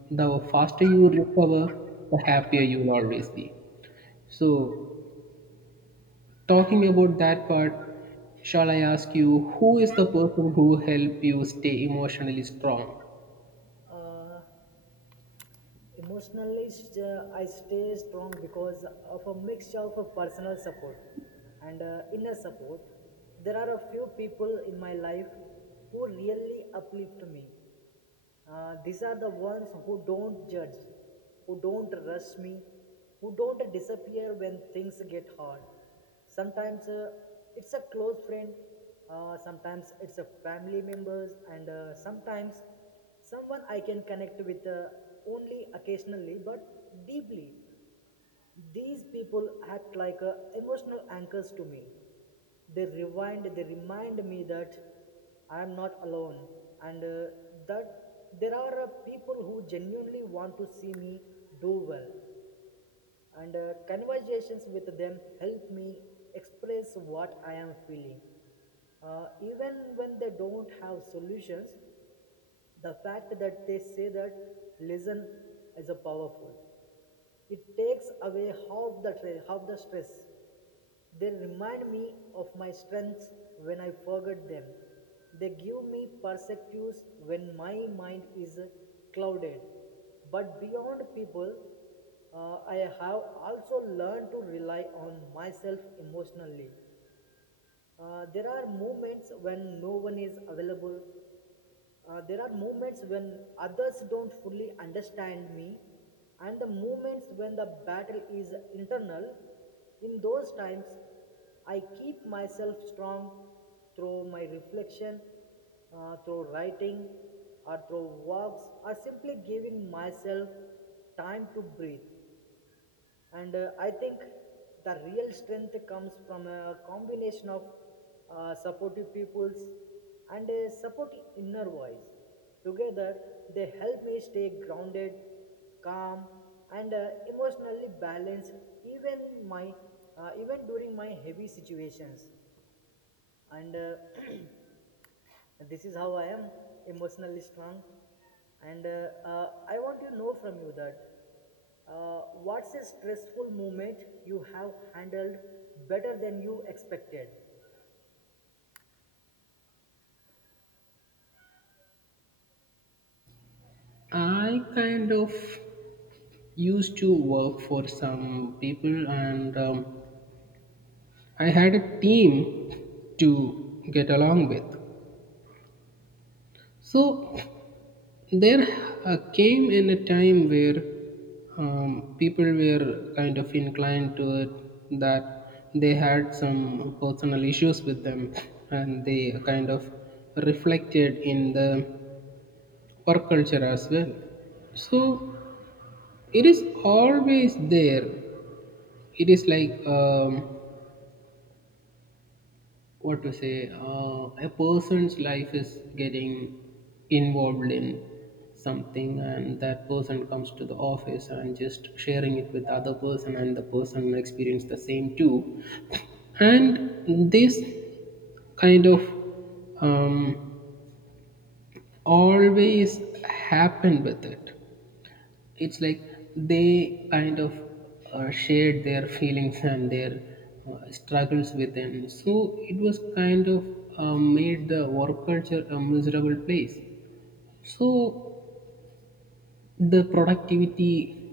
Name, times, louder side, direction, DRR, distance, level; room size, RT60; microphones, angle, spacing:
voice 1, 0.1-1.7 2.1-3.5 4.3-4.8 6.5-7.8 8.4-12.9 164.1-165.6 166.6-169.9 171.4-172.8 173.2-173.6 173.9-174.6 176.9-177.5 178.3-180.8 181.5-184.6 184.9-185.2 185.7-189.8 190.4-191.9 193.1-194.2 194.7-198.2 199.1-200.5 203.0-206.5 207.1-208.0 208.7-216.0 216.3-217.7 218.6-219.1 219.8-220.4 222.1-224.4 225.6-226.1 226.4-227.6 228.1-230.2 230.7-233.7 233.9-236.7 237.6-238.2 239.8-241.1, right 2 dB, 10° right, 13 dB, 0.6 m, -23 dB
voice 2, 13.9-14.4 15.9-21.3 21.6-22.8 23.4-25.3 25.9-27.5 28.5-30.8 31.5-32.6 33.2-35.7 36.4-37.1 37.6-38.5 39.1-42.6 43.3-44.9 45.2-46.6 46.9-47.5 48.6-51.9 52.7-54.7 55.5-56.5 56.8-57.9 58.3-61.2 61.5-62.1 63.3-66.0 66.3-68.2 69.0-71.7 72.8-74.3 74.8-75.3 75.7-76.6 77.5-80.1 81.1-83.2 83.6-84.7 85.3-88.7 89.1-89.6 90.2-91.6 92.3-96.8 98.0-101.0 102.0-105.8 106.4-109.3 110.0-110.8 111.7-113.3 114.0-115.2 115.9-117.1 117.6-118.5 118.8-120.5 121.2-122.0 123.3-124.3 124.8-127.6 128.3-129.6 130.3-132.0 132.6-133.2 133.5-135.1 135.8-136.3 136.7-138.6 138.8-139.7 140.2-142.2 143.5-144.5 145.3-146.5 146.8-147.8 148.6-150.9 151.9-155.4 155.8-157.3 161.4-161.6, right 3 dB, 45° right, 10 dB, 1.1 m, -36 dB
29.5 x 23.0 x 7.3 m, 2.3 s
omnidirectional pair, 1.0 m